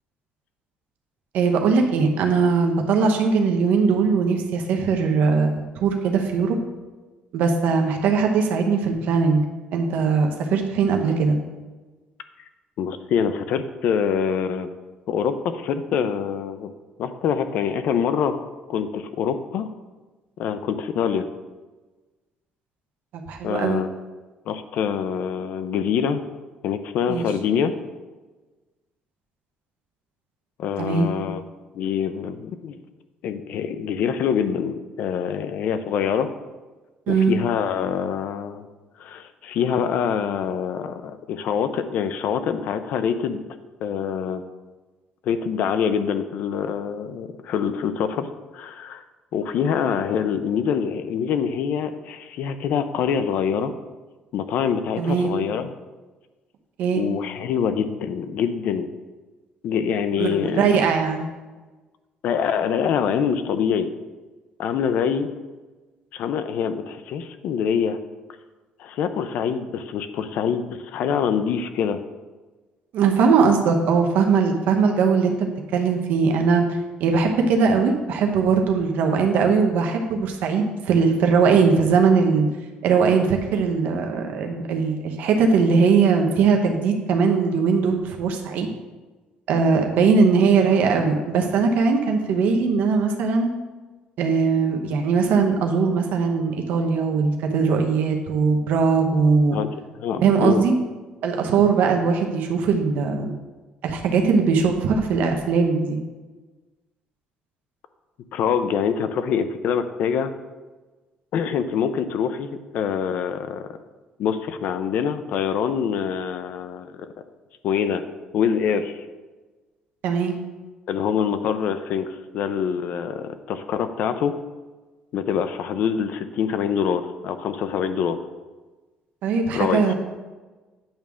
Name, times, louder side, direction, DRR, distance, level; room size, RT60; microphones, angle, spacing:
voice 1, 1.3-6.6 7.3-9.4 9.7-11.3 23.3-23.8 27.1-27.2 30.8-31.1 37.1-37.3 55.0-55.3 56.8-57.0 60.2-61.3 72.9-75.4 75.7-76.6 77.0-82.5 82.8-88.7 89.5-93.5 94.2-99.6 100.2-100.8 101.2-103.3 103.8-106.0 120.0-120.4 129.2-129.9, right 5 dB, 70° right, 3 dB, 0.9 m, -20 dB
voice 2, 12.8-14.7 15.1-16.7 17.0-18.4 18.7-19.7 20.4-21.2 23.4-23.9 24.5-26.2 26.6-27.7 30.6-31.4 31.7-32.8 33.2-36.3 37.1-38.6 39.0-43.4 43.8-44.4 45.2-48.3 48.5-49.0 49.3-53.7 54.3-55.7 57.0-58.9 59.6-60.7 62.2-63.9 64.6-65.3 66.1-68.0 68.8-72.0 99.5-99.7 100.0-100.6 108.3-110.3 111.3-113.6 114.2-117.1 117.6-118.0 118.3-119.0 120.9-124.3 125.1-128.2 129.5-129.9, left 7 dB, 65° left, 10 dB, 0.6 m, -25 dB
8.8 x 3.5 x 6.2 m, 1.2 s
cardioid pair, 155°, 3 cm